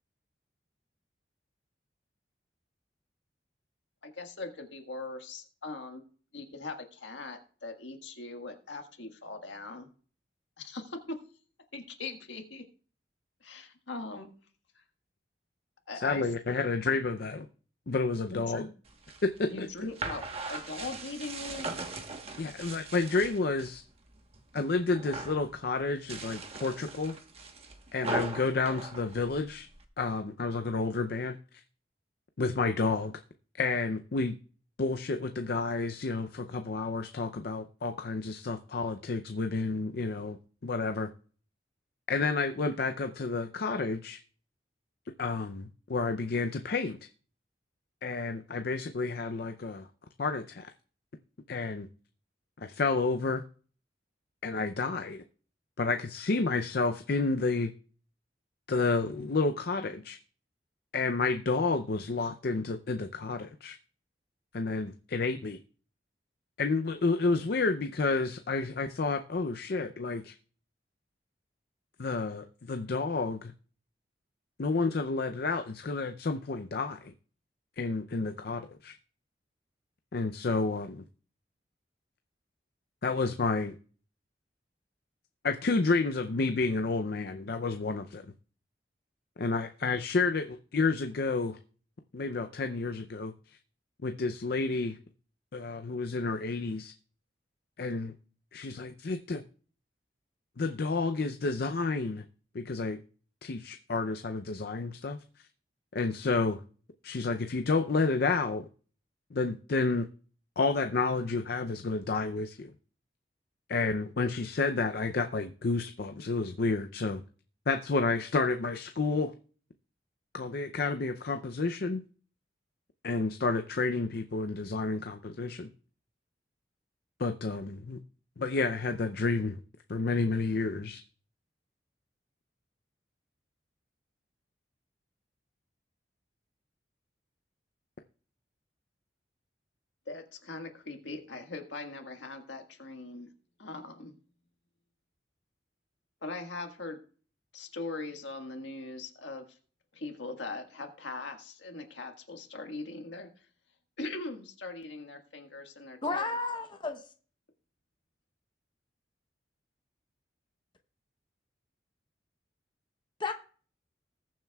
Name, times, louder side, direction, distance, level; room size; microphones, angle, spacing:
voice 1, 4.0-6.0 6.3-9.9 10.6-11.2 11.7-12.6 13.4-14.3 15.9-16.3 16.6-16.7 18.3-18.7 19.5-21.7 140.1-143.3 143.6-144.2 146.2-147.0 147.5-149.4 149.9-153.3 154.0-156.3, left 3 dB, 85° left, 1.6 m, -40 dB
voice 2, 16.0-17.5 17.9-18.6 19.2-19.7 22.4-23.8 24.5-27.2 27.9-29.7 30.0-31.4 32.4-33.2 33.6-34.3 34.8-41.1 42.1-44.2 45.2-47.0 48.0-49.9 50.2-50.7 51.5-51.9 52.6-53.4 54.4-55.2 55.8-57.7 58.7-60.2 60.9-63.8 64.5-65.6 66.6-70.3 72.0-73.5 74.6-77.1 77.8-78.9 80.1-81.0 83.0-83.7 85.4-88.2 89.4-91.6 92.1-93.3 94.0-95.0 95.5-96.9 97.8-98.1 98.5-99.4 100.6-102.2 102.5-103.0 103.4-105.2 105.9-106.6 107.0-108.7 109.3-110.1 110.6-112.7 113.7-117.2 117.7-119.3 120.3-122.0 123.0-125.7 127.2-128.0 128.4-129.6 129.9-131.0, left 3 dB, 55° left, 0.5 m, -30 dB
sound 1, 18.9-23.8 24.1-24.7 25.0-25.5 26.0-29.8, right 3 dB, 35° right, 1.1 m, -39 dB
voice 3, 156.0-157.0 163.2-163.3, left 3 dB, 25° left, 0.9 m, -32 dB
20.0 x 7.4 x 2.3 m
head